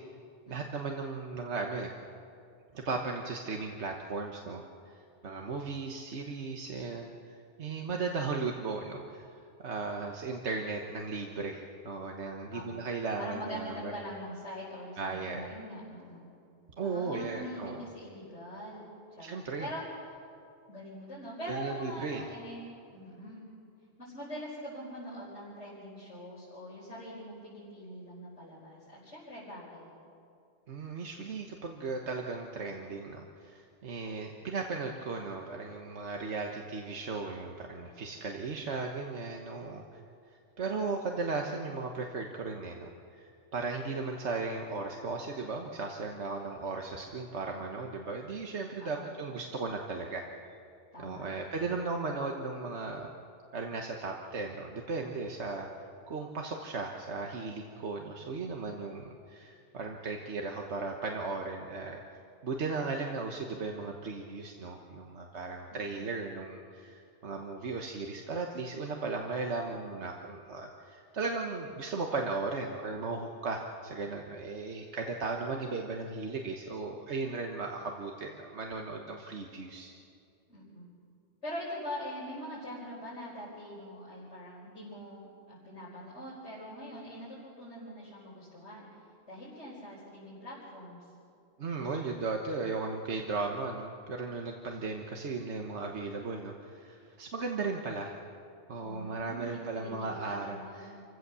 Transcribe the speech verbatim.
lahat naman ng mga ano, eh, napapanood sa streaming platforms 'no, mga movies, series, eh, eh, mada-download mo 'no, ah, sa internet ng libre, oo, ng hindi mo Oo, na parang kailangan na maghahanap ka lang mag-ano, ng site or streaming bayad. na 'no? Oo, Ah, 'yan, hindi oo. kasi illegal, charot. Siyempre, Pero galing mo dun 'no, pero dahil yung nga mga libre, ano, eh. eh mm. Mas madalas ka bang manood ng trending shows o yung sarili mong pinipili lang na palabas at siyempre bakit? Hmm, usually kapag, ah, talagang trending 'no, eh, pinapanood ko 'no, parang yung mga reality T V show 'no, parang Physical Asia, ganyan, oo. Pero kadalasan yung mga preferred ko rin, eh, 'no, para hindi naman sayang yung oras ko kasi 'di ba, magsasayang na ako ng oras sa screen para manood 'di ba, eh, di siyempre dapat Oo, yung gusto ko na talaga. Oo, tama. eh, puwede naman ako manood ng mga parang nasa top ten 'no, depende sa kung pasok siya sa hilig ko 'no. So, yun naman yung parang titira ko para panoorin, eh, buti na nga lang nauso 'di ba yung mga previews 'no, yung, ah, parang Mm. trailer nung mga movie o series para at least una pa lang malalaman mo na kung, ah, talagang gusto mo panoorin or mahu-hook ka sa gano'n 'no. Eh, kada tao naman iba-iba ng hilig, eh. So, ayun rin makakabuti na manonood ng previews. Mm. Pero ito ba, eh, may mga genre ba na dati 'no, ay parang hindi mo, ah, pinapanood pero ngayon, eh, natututunan mo na siyang magustuhan dahil diyan sa streaming platforms? Hmm, well yung dati ayoko ng K-drama 'no, pero nung nag-pandemic kasi yun na yung mga available 'no. Ta's maganda rin pala, oo, marami rin Hmm, palang mga nag-enjoy ka aral. naman.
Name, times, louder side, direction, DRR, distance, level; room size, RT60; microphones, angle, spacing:
voice 1, 0.5-1.9 2.7-9.3 9.6-13.9 15.0-15.5 16.8-17.8 19.2-19.7 21.5-22.2 30.7-40.0 40.3-42.9 43.2-50.2 51.0-53.1 53.5-55.7 56.1-62.0 62.4-79.9 91.6-98.2 98.7-100.9, right 4 dB, 75° right, 2 dB, 1.6 m, -36 dB
voice 2, 12.5-12.8 13.2-16.3 16.8-18.8 19.1-19.8 20.7-22.6 22.9-23.5 24.0-29.9 48.8-49.1 50.9-51.5 65.7-66.1 80.5-80.9 81.4-88.9 89.3-91.0 98.8-100.9, equal, 80° left, -8 dB, 5.1 m, -43 dB
27.5 x 16.0 x 6.9 m, 2.5 s
omnidirectional pair, 1.2 m